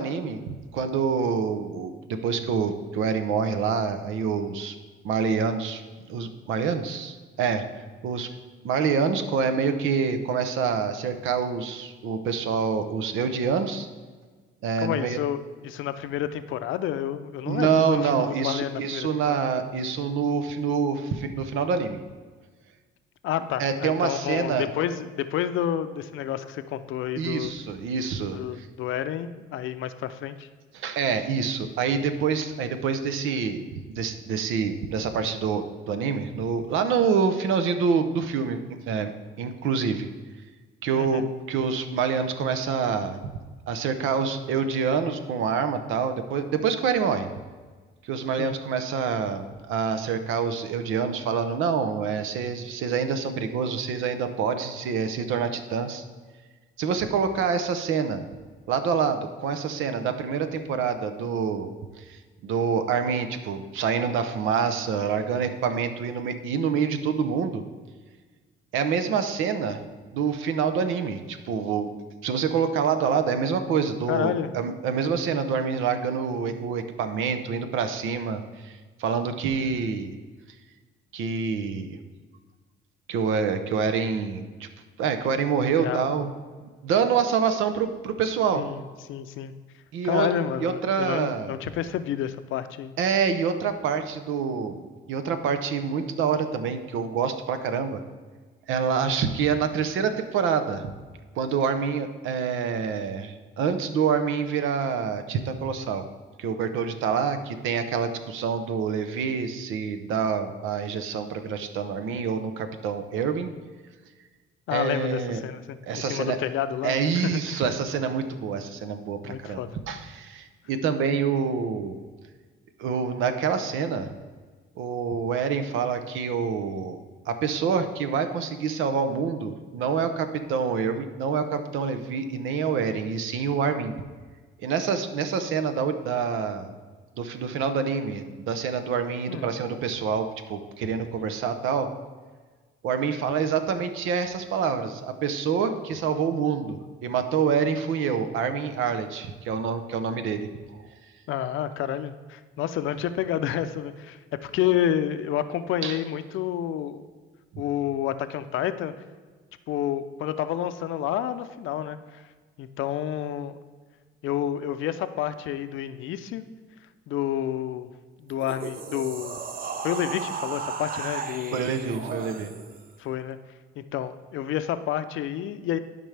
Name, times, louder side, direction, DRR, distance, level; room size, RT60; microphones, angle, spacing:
voice 1, 0.0-4.7 5.0-5.8 6.1-7.7 8.0-8.3 8.6-13.9 14.6-15.2 17.5-22.0 23.6-24.7 27.2-28.7 30.7-39.1 39.4-40.1 40.8-43.3 43.7-47.3 48.0-56.0 56.8-58.2 58.7-67.6 68.7-69.8 70.1-71.9 72.2-80.2 81.1-82.0 83.1-84.7 85.0-86.3 86.8-88.6 89.9-90.3 90.6-91.6 93.0-98.0 98.7-100.8 101.3-106.1 106.4-113.5 114.7-115.4 115.9-116.4 116.8-122.0 122.8-124.1 124.8-127.0 127.3-133.9 134.6-136.8 137.2-141.9 142.8-150.5 155.8-156.0 171.5-172.5, right 6 dB, 85° right, 9 dB, 0.7 m, -26 dB
voice 2, 14.8-18.1 18.4-19.4 23.2-27.5 28.3-30.5 40.9-41.2 48.4-48.5 74.1-74.5 85.8-86.1 88.5-89.5 90.0-92.9 114.7-117.6 119.2-119.8 139.3-139.5 151.3-157.1 157.6-158.9 159.7-162.2 162.6-163.6 164.2-166.5 167.1-167.9 168.2-169.4 169.8-171.6 173.0-173.4 173.8-175.8, left 11 dB, 80° left, 11 dB, 0.5 m, -29 dB
sound 1, 168.3-172.9, right 5 dB, 45° right, 0.6 m, -35 dB
12.5 x 5.2 x 3.3 m, 1.4 s
cardioid pair, 90°, 20 cm